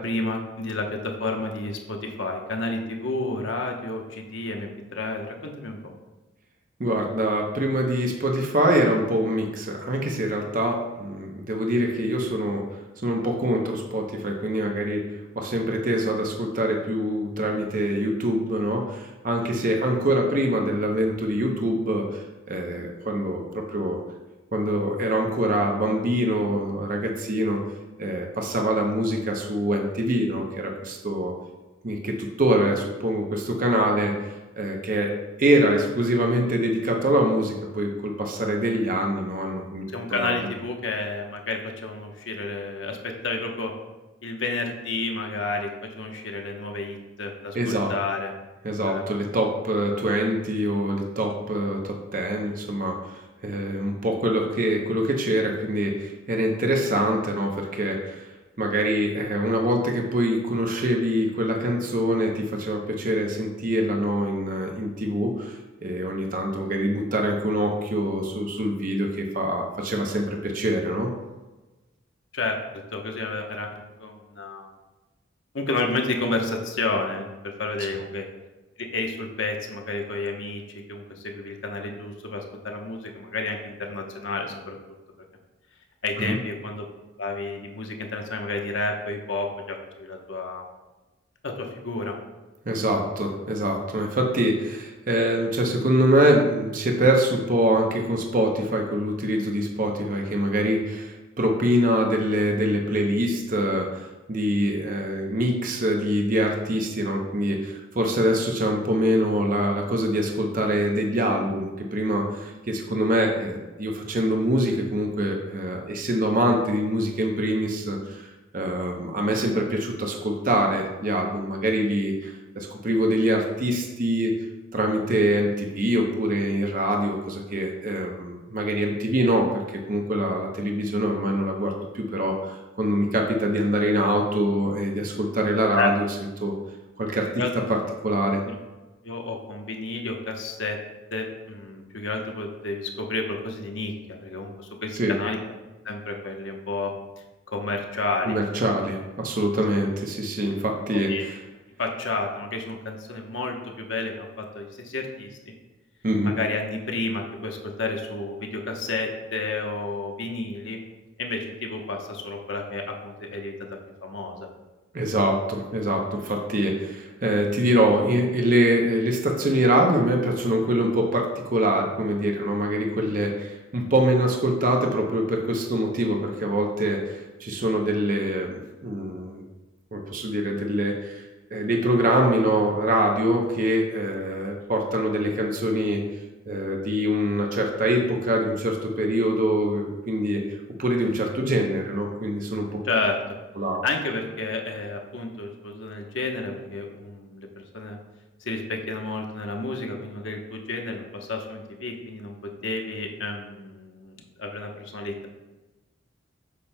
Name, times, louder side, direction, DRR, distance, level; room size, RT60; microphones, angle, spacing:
voice 1, 0.0-5.9 39.9-43.7 44.2-48.3 48.9-49.0 72.3-72.6 72.9-74.7 75.5-78.3 78.8-80.6 80.9-84.8 86.0-86.8 87.2-90.6 91.4-92.2 135.7-135.9 137.4-137.5 139.0-140.8 141.1-145.4 145.8-146.9 147.5-148.4 151.1-151.2 151.8-155.3 156.2-160.8 161.2-163.6 164.0-164.5 192.8-193.2 193.8-198.0 198.4-205.3, left 3 dB, 75° left, 3 dB, 1.0 m, -30 dB
voice 2, 6.8-12.6 13.0-24.0 24.5-27.6 28.0-31.3 31.8-34.3 34.6-35.1 35.4-39.9 40.1-40.3 47.5-47.9 48.6-58.3 58.6-65.6 65.8-71.1 86.2-86.4 92.7-118.3 118.5-124.3 124.7-136.1 136.4-136.5 137.0-137.3 137.7-138.4 145.0-145.2 148.2-151.4 156.0-156.3 164.9-179.4 179.9-181.2 181.5-186.0 186.5-190.4 190.8-192.7 193.6-193.8, equal, 45° right, 2 dB, 0.7 m, -24 dB
8.3 x 7.2 x 2.2 m, 1.1 s
head